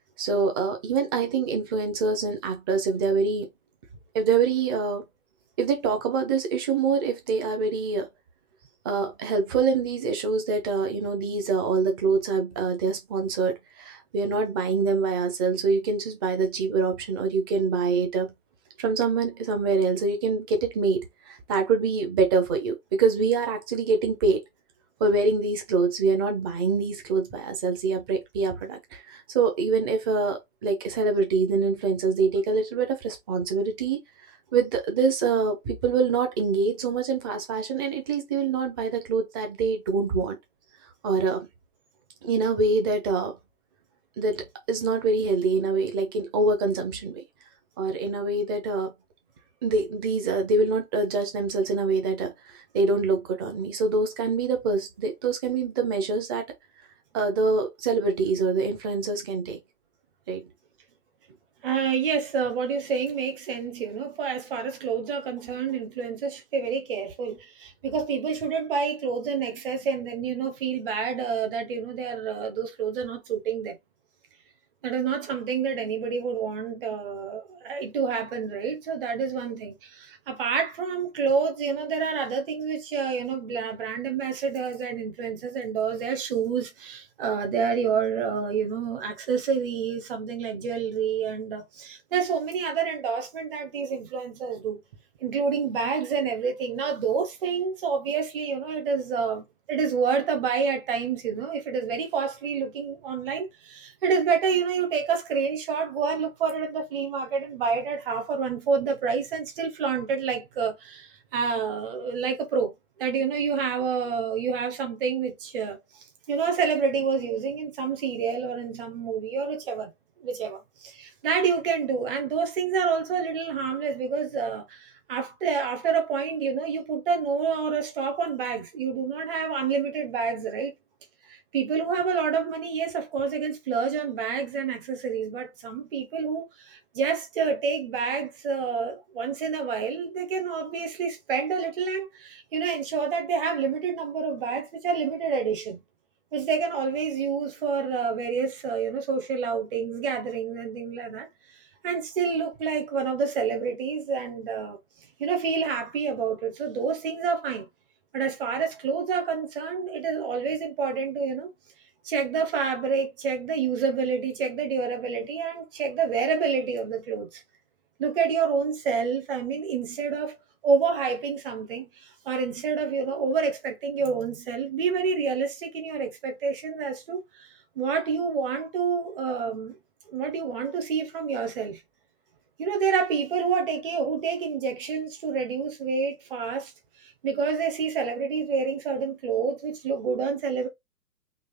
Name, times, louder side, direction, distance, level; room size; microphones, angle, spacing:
voice 1, 0.2-3.5 4.1-5.0 5.6-8.1 8.8-18.3 18.8-21.0 21.3-24.4 25.0-34.0 34.5-40.4 41.0-41.5 42.2-43.3 44.2-47.2 47.8-48.9 49.6-56.5 57.1-59.6 60.3-60.5, right 4 dB, 15° right, 0.6 m, -25 dB
voice 2, 61.6-73.8 74.8-94.8 95.2-119.9 120.2-130.7 131.3-145.8 146.3-151.3 151.8-154.8 155.2-157.7 158.1-161.5 162.0-167.4 168.0-170.4 170.6-177.5 177.8-179.8 180.1-181.8 182.6-186.7 187.0-190.7, right 6 dB, 40° right, 1.2 m, -28 dB
4.0 x 3.0 x 3.6 m
figure-of-eight pair, 120°, 44 cm